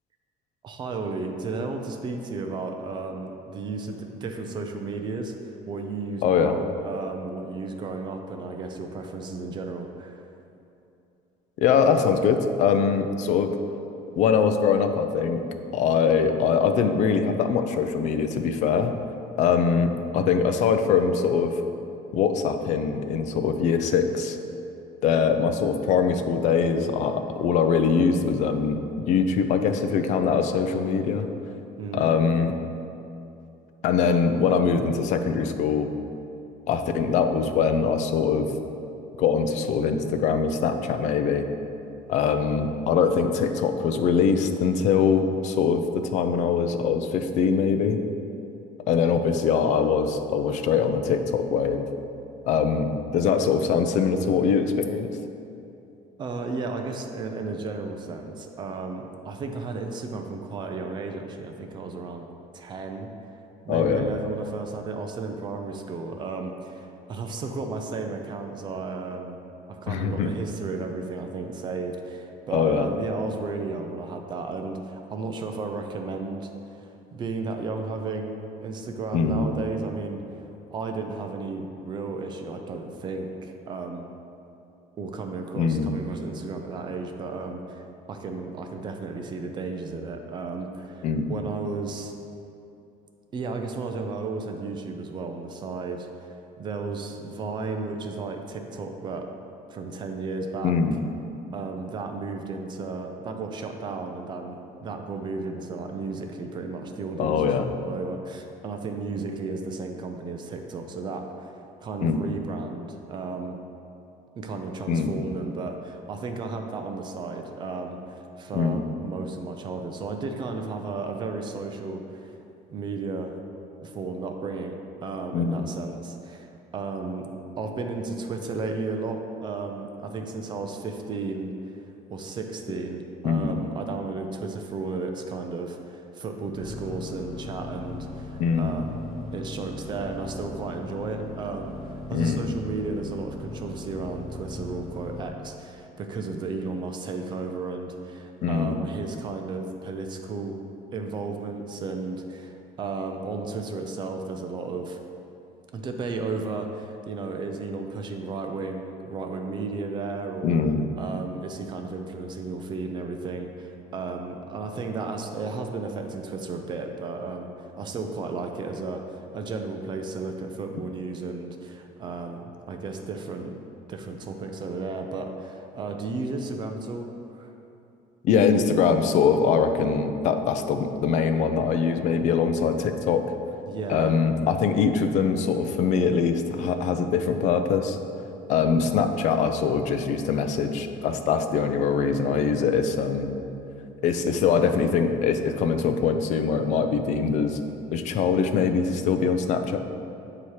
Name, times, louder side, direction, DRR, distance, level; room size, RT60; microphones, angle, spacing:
voice 1, 0.6-10.3 31.8-32.1 56.2-62.3 62.5-63.1 63.6-69.4 69.7-84.1 85.0-92.1 93.3-99.3 99.7-100.8 101.5-107.5 107.9-111.5 111.8-113.6 114.4-122.3 122.7-123.3 123.8-124.8 125.0-127.3 127.6-131.8 132.1-139.0 139.3-141.8 142.1-150.6 150.9-155.0 155.7-160.5 161.0-173.6 173.9-177.1 177.3-177.5 183.7-184.2, right 3 dB, 30° right, 4 dB, 0.4 m, -34 dB
voice 2, 6.2-6.6 11.6-13.5 14.2-15.4 15.7-18.9 19.4-21.6 22.1-24.4 25.0-31.3 31.9-32.5 33.8-35.9 36.7-38.5 39.2-41.5 42.1-48.0 48.9-51.9 52.4-55.1 63.7-64.1 69.9-70.3 72.5-72.9 79.1-79.5 85.6-85.9 91.0-91.4 100.6-101.0 107.2-107.7 112.0-112.2 114.9-115.2 118.5-118.8 125.3-125.7 133.2-133.6 138.4-138.8 142.1-142.5 148.4-148.8 160.4-160.9 178.2-183.3 183.9-188.0 188.5-193.4 194.0-197.6 197.9-199.8, left 6 dB, 50° left, 7 dB, 0.4 m, -23 dB
sound 1, 136.5-145.3, left 2 dB, ahead, 0.7 m, -38 dB
8.0 x 2.9 x 4.6 m, 2.8 s
cardioid pair, 175°, 16 cm